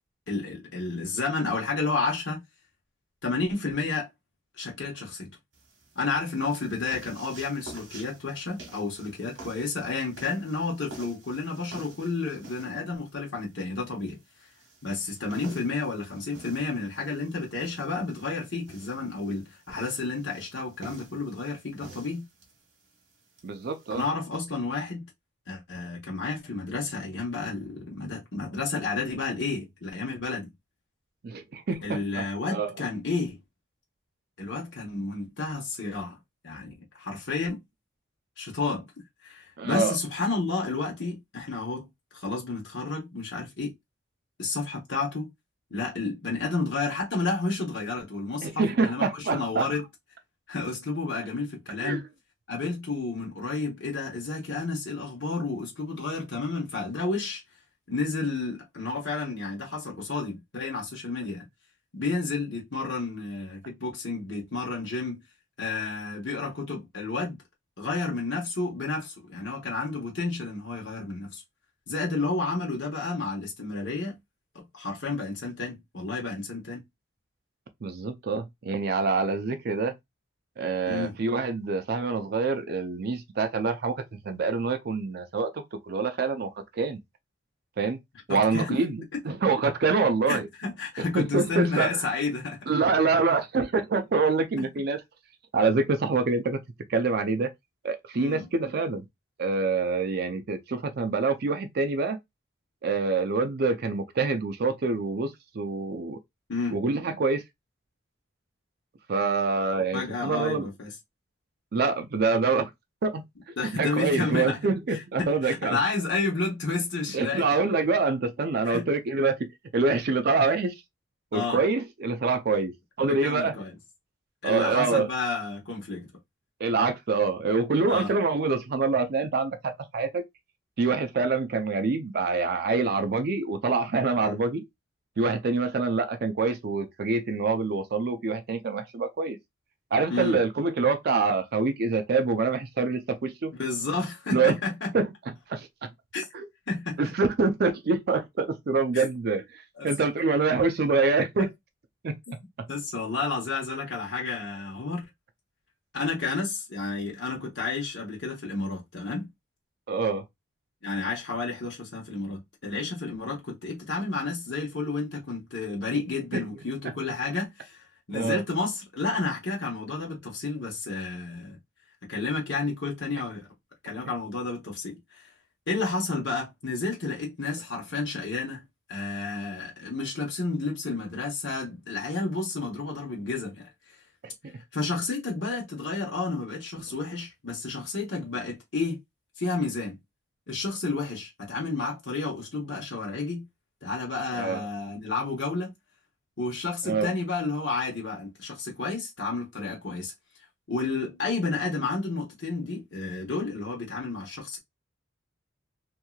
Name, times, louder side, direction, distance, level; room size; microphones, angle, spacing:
voice 1, 0.3-2.4 3.2-4.1 4.6-5.4 6.0-14.2 14.8-22.2 23.9-25.1 25.5-30.5 31.8-33.4 34.4-36.2 36.4-37.6 38.4-38.9 39.2-43.7 44.4-45.3 45.7-49.8 50.5-52.0 52.5-57.4 57.9-61.4 61.9-65.2 65.6-67.4 67.8-71.4 71.9-74.2 74.5-76.8 80.9-81.1 88.3-88.8 89.1-89.2 90.3-92.7 94.6-94.7 98.2-98.5 106.5-106.8 109.7-110.9 113.6-114.6 114.9-117.4 118.6-118.9 121.3-121.6 123.0-123.7 124.4-126.1 127.9-128.1 134.2-134.4 140.1-140.4 143.6-144.9 146.1-146.3 146.7-147.0 148.9-149.1 149.8-149.9 151.4-151.5 152.7-155.1 155.9-159.3 160.8-171.6 172.1-173.5 173.8-175.3 175.7-183.7 184.7-189.0 189.4-190.0 190.5-193.4 193.8-195.7 196.4-200.1 200.7-204.6, left 3 dB, 65° left, 1.0 m, -31 dB
sound 1, 5.5-24.1, right 2 dB, 80° right, 1.3 m, -49 dB
voice 2, 23.4-24.0 31.2-31.8 32.2-32.7 39.6-40.0 48.4-49.7 51.8-52.0 77.8-79.9 80.6-87.0 87.8-88.0 88.3-90.5 91.1-92.0 92.7-95.0 95.5-96.6 96.9-97.5 97.8-99.0 99.4-102.2 102.8-106.2 106.7-107.4 109.1-110.7 111.7-112.7 113.0-115.8 117.1-120.7 121.3-123.6 124.4-125.1 126.6-130.2 130.8-134.6 135.2-139.4 139.9-143.5 144.3-144.6 144.9-145.1 145.5-145.7 146.3-146.4 147.0-149.4 149.8-151.5 152.0-152.2 152.6-152.7 159.9-160.2 166.3-166.4 168.1-168.4 184.4-184.5 194.3-194.7 196.8-197.1, right 4 dB, 55° right, 0.4 m, -26 dB
3.0 x 2.7 x 2.3 m
head